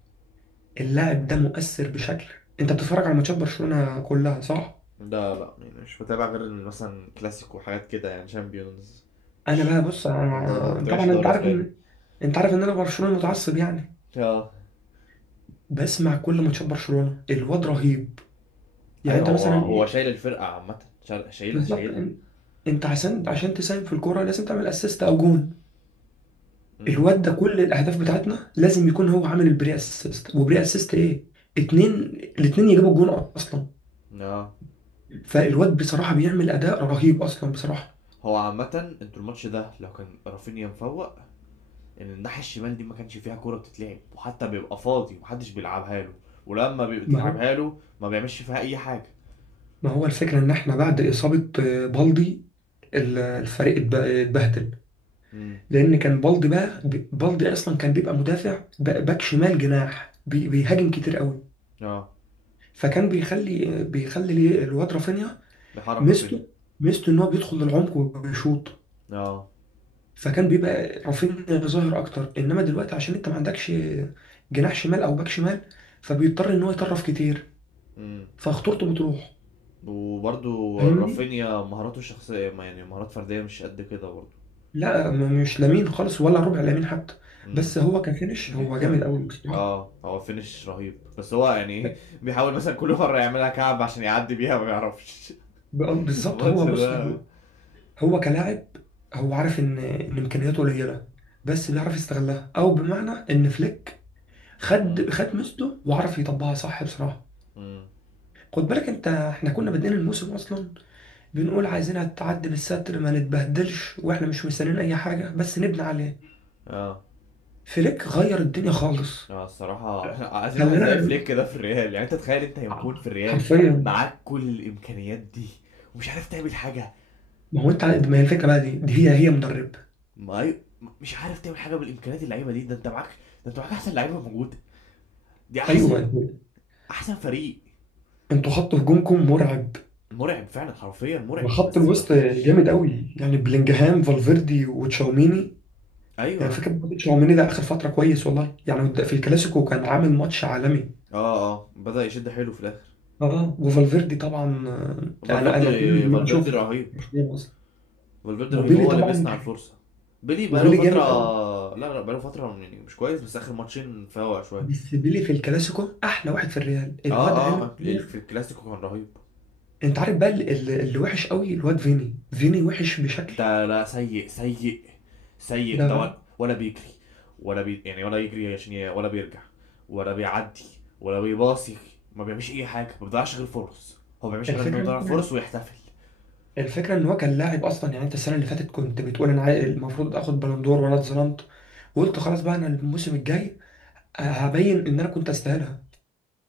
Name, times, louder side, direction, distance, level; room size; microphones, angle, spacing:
voice 1, 0.8-4.7 9.5-11.6 12.2-13.9 15.7-18.1 19.0-19.8 21.5-22.1 22.7-25.5 26.9-31.2 31.6-33.6 35.1-37.8 47.1-47.3 49.8-52.4 52.9-54.7 55.7-61.4 62.8-65.3 66.0-66.2 66.8-68.6 70.2-74.1 74.5-75.6 76.0-77.4 78.4-79.3 80.8-81.2 84.7-87.0 87.5-89.6 95.7-97.1 98.0-98.6 99.1-101.0 101.4-103.7 104.6-107.2 108.5-110.7 111.0-116.1 117.7-119.3 120.0-120.1 120.6-121.1 123.3-123.9 127.5-129.7 135.7-136.3 138.3-139.7 141.4-145.5 146.4-150.9 153.2-156.5 157.1-157.5 158.5-159.2 160.5-161.2 164.6-168.0 169.8-173.4 175.7-176.0 184.5-185.2 186.6-191.4 191.7-193.5 194.2-196.0, equal, 5° left, 0.9 m, -21 dB
voice 2, 5.0-9.0 9.5-9.7 10.3-11.6 14.1-14.5 19.1-20.8 21.0-22.0 26.8-27.0 34.1-34.5 38.2-41.2 42.0-46.1 46.5-47.7 48.0-49.0 55.3-55.6 61.8-62.1 65.7-66.3 69.1-69.4 78.0-78.3 79.8-84.3 87.4-87.7 88.4-89.1 89.5-95.3 95.9-97.2 97.7-97.8 104.8-105.0 107.6-107.9 116.2-116.3 116.7-117.0 119.3-123.4 123.8-126.9 130.2-134.9 135.5-136.0 136.9-137.5 140.1-141.5 142.1-142.5 146.2-146.6 151.1-152.8 155.2-157.1 158.2-159.7 160.2-164.6 167.1-169.1 173.3-174.9 175.4-176.1 176.4-179.5 179.9-180.8 181.0-183.9 184.2-185.8, left 7 dB, 45° left, 0.4 m, -28 dB
3.4 x 2.5 x 2.4 m
cardioid pair, 110°, 17 cm